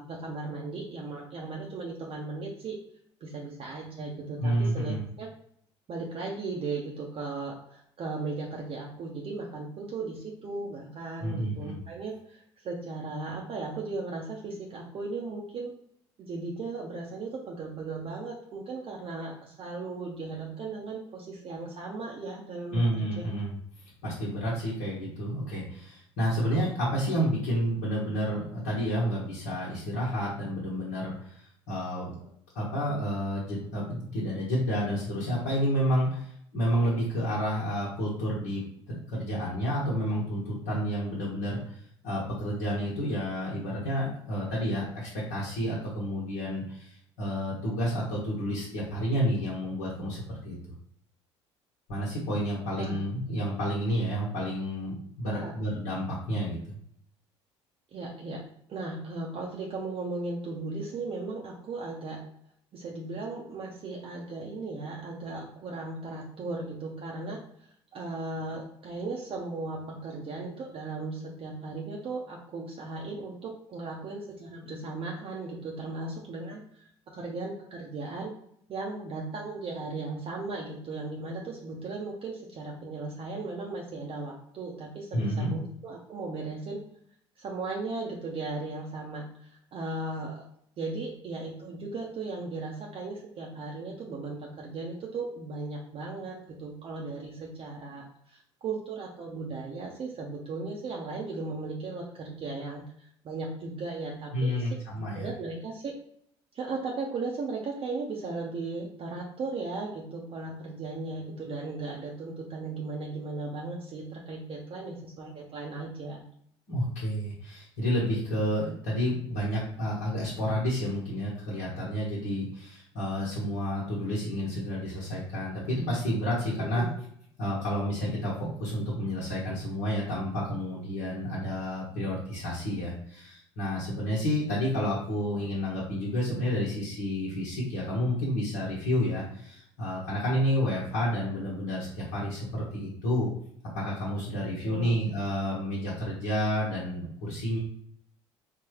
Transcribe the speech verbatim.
ke kamar mandi yang ma yang mana cuma hitungan menit sih, bisa-bisa aja gitu, tapi Mmm, mhm. selanjutnya balik lagi deh gitu ke ke meja kerja aku. Jadi makan pun tuh di situ bahkan Mhm gitu. mhm. Makanya secara apa ya, aku juga ngerasa fisik aku ini mungkin jadinya berasanya tuh pegel-pegel banget. Mungkin karena selalu dihadapkan dengan posisi yang sama ya dalam Mhm bekerja. mhm. Pasti berat sih kayak gitu, oke. Nah, sebenarnya apa sih yang bikin bener-bener, eee, tadi ya nggak bisa istirahat dan bener-bener, eee, apa, eee, jed apa, tidak ada jeda dan seterusnya. Apa ini memang memang lebih ke arah, eee, kultur di te kerjaannya atau memang tuntutan yang benar-benar, eee, pekerjaannya itu ya ibaratnya, eee, tadi ya ekspektasi atau kemudian, eee, tugas atau to do list setiap harinya nih yang membuat kamu seperti itu? Mana sih poin yang paling Wah, yang paling ini ya, yang paling ber berdampaknya gitu? iya iya. Nah, eee, kalau tadi kamu ngomongin to do list nih memang aku agak bisa dibilang masih agak ini ya, agak kurang teratur gitu karena, eee, kayaknya semua pekerjaan itu dalam setiap harinya tuh aku usahain untuk ngelakuin secara bersamaan gitu, termasuk dengan pekerjaan-pekerjaan yang datang di hari yang sama gitu, yang di mana tuh sebetulnya mungkin secara penyelesaian memang masih ada waktu, tapi sebisa Mhm. mungkin tuh aku mau beresin semuanya gitu di hari yang sama, eee, jadi ya itu juga tuh yang dirasa kayaknya setiap harinya tuh beban pekerjaan itu tuh banyak banget gitu. Kalau dari secara kultur atau budaya sih sebetulnya sih yang lain juga memiliki load kerja yang banyak juga ya, tapi Mmm, sih sama aku ya? lihat mereka sih heeh, tapi aku lihat sih mereka kayaknya bisa lebih teratur ya gitu pola kerjanya gitu dan nggak ada tuntutan yang gimana-gimana banget sih terkait deadline ya sesuai deadline aja. Oke. Jadi lebih ke tadi banyak, eee, agak sporadis ya mungkin ya kelihatannya jadi, eee, semua to do list ingin segera diselesaikan. Tapi itu pasti berat sih karena, Mhm. eee, kalau misalnya kita fokus untuk menyelesaikan semua ya tanpa kemudian ada prioritisasi ya. Nah, sebenarnya sih tadi kalau aku ingin nanggapi juga sebenarnya dari sisi fisik ya, kamu mungkin bisa review ya, eee, karena kan ini W F H dan benar-benar setiap hari seperti itu. Apakah kamu sudah review Betul. nih, eee, meja kerja dan kursinya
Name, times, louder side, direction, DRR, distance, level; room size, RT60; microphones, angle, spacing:
voice 1, 0.0-2.8 3.2-4.9 5.2-5.3 5.9-15.7 16.2-23.2 52.8-53.1 55.2-55.6 57.9-58.4 58.7-62.2 62.7-67.4 67.9-78.3 78.7-86.8 87.4-90.5 90.8-104.7 105.0-105.9 106.5-116.2 126.6-126.9 144.6-145.0, right 3 dB, 40° right, -2 dB, 0.6 m, -37 dB
voice 2, 4.4-5.1 11.2-11.8 22.7-23.6 24.0-32.3 32.5-50.6 51.9-56.8 85.1-85.5 104.3-105.3 116.7-126.9 127.4-143.3 143.7-147.6, equal, 60° left, -8 dB, 1.2 m, -30 dB
4.0 x 2.2 x 3.0 m, 0.68 s
figure-of-eight pair, 60°, 15 cm